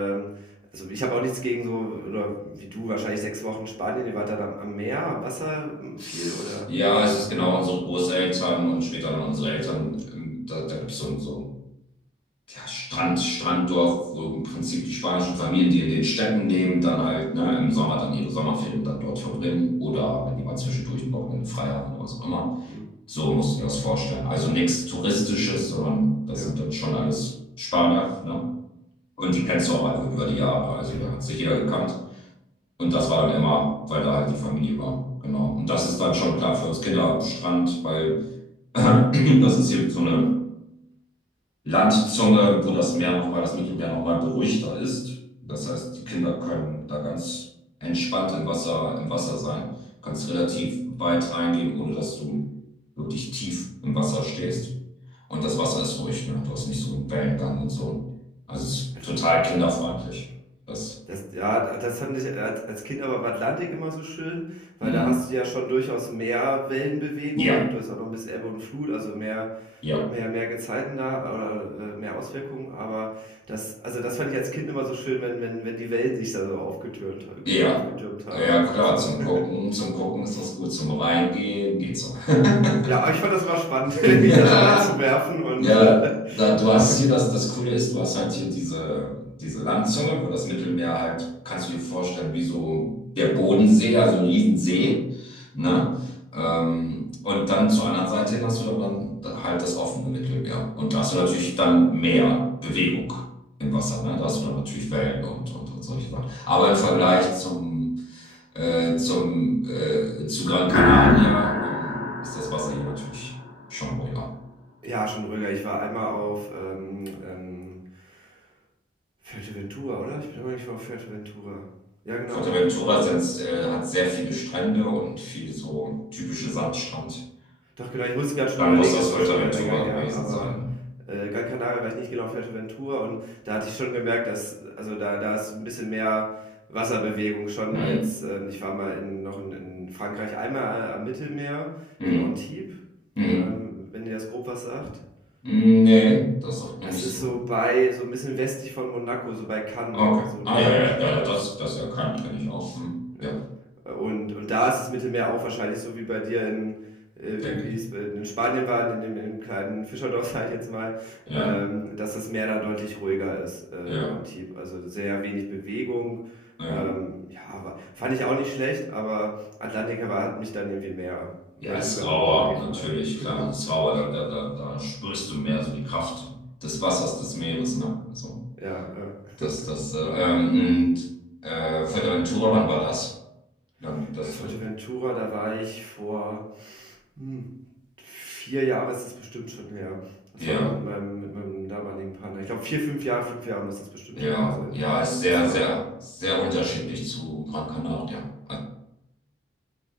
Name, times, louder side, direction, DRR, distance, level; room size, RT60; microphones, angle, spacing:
voice 1, 0.0-6.7 22.7-22.9 26.3-26.6 30.1-30.2 30.9-31.1 40.0-40.1 43.0-43.2 50.5-50.7 58.9-59.1 61.1-69.8 70.1-79.5 80.3-80.4 82.9-86.6 86.9-87.0 94.7-95.0 108.3-108.4 114.8-117.8 118.0-118.4 119.2-121.7 122.1-122.7 127.8-130.6 131.1-142.8 143.2-144.9 146.8-150.9 153.2-153.4 153.9-156.8 157.2-172.9 173.2-173.4 178.6-179.7 183.9-187.4 188.0-195.7, right 1 dB, 30° right, -1 dB, 0.4 m, -29 dB
voice 2, 6.0-11.5 12.5-22.7 23.1-28.5 29.2-32.0 32.8-38.2 38.7-40.4 41.6-45.2 45.4-47.5 47.8-49.7 50.0-52.4 53.0-54.7 55.3-58.0 58.5-60.3 60.7-61.0 64.8-65.1 67.3-67.7 69.8-70.1 77.5-77.9 78.3-83.1 84.1-84.9 85.6-86.0 86.3-103.2 103.6-113.3 113.7-114.3 122.3-127.2 128.6-130.7 137.7-138.0 142.0-142.3 143.2-143.5 145.4-147.3 149.9-153.4 157.4-157.7 161.3-161.5 163.9-164.2 166.6-166.9 171.6-176.3 176.6-178.4 179.4-181.1 181.4-183.1 183.8-184.6 190.4-190.8 194.2-198.6, equal, 30° left, -1 dB, 0.5 m, -24 dB
sound 1, 110.7-113.4, left 2 dB, 80° left, 0.6 m, -21 dB
3.0 x 2.3 x 2.5 m, 0.80 s
head